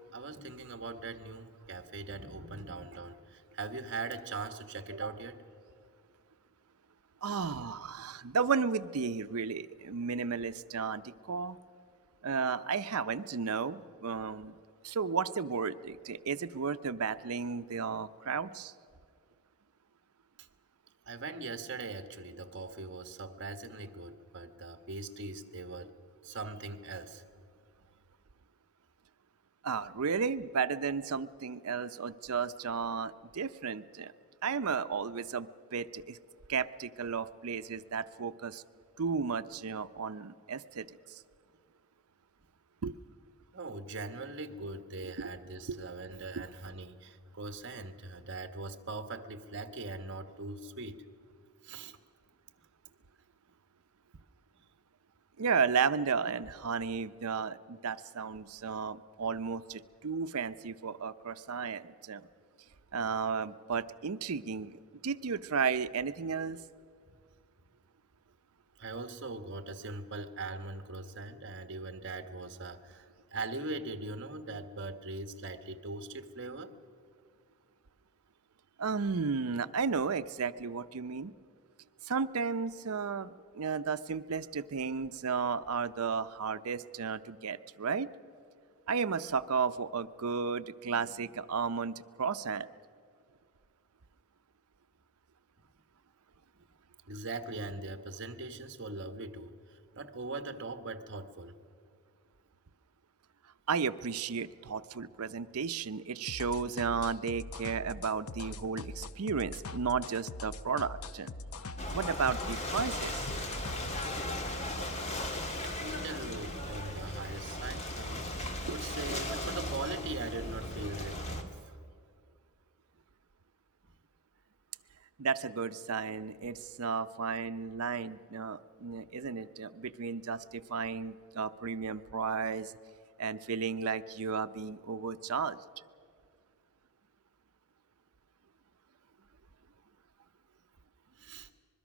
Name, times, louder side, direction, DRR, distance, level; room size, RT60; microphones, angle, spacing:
voice 1, 0.0-5.4 20.4-20.5 21.1-25.9 26.2-27.2 43.5-51.0 51.6-52.0 68.8-73.0 73.3-76.7 97.1-101.5 115.6-121.5 141.2-141.5, right 3 dB, 55° right, 8 dB, 1.3 m, -41 dB
voice 2, 7.2-11.6 12.2-14.5 14.8-18.7 29.6-34.1 34.4-36.2 36.5-38.6 39.0-41.2 42.8-42.9 45.2-45.3 45.7-45.8 55.4-62.3 62.9-66.6 78.8-81.3 82.0-88.1 88.9-92.7 103.7-111.3 111.9-113.3 125.2-132.7 133.2-135.6, right 5 dB, 90° right, 14 dB, 0.6 m, -33 dB
sound 1, 106.3-114.2, left 3 dB, 80° left, 0.8 m, -42 dB
Ocean / Boat Water vehicle, 111.8-121.4, left 1 dB, 30° left, 1.8 m, -37 dB
25.0 x 21.5 x 6.2 m, 2.2 s
head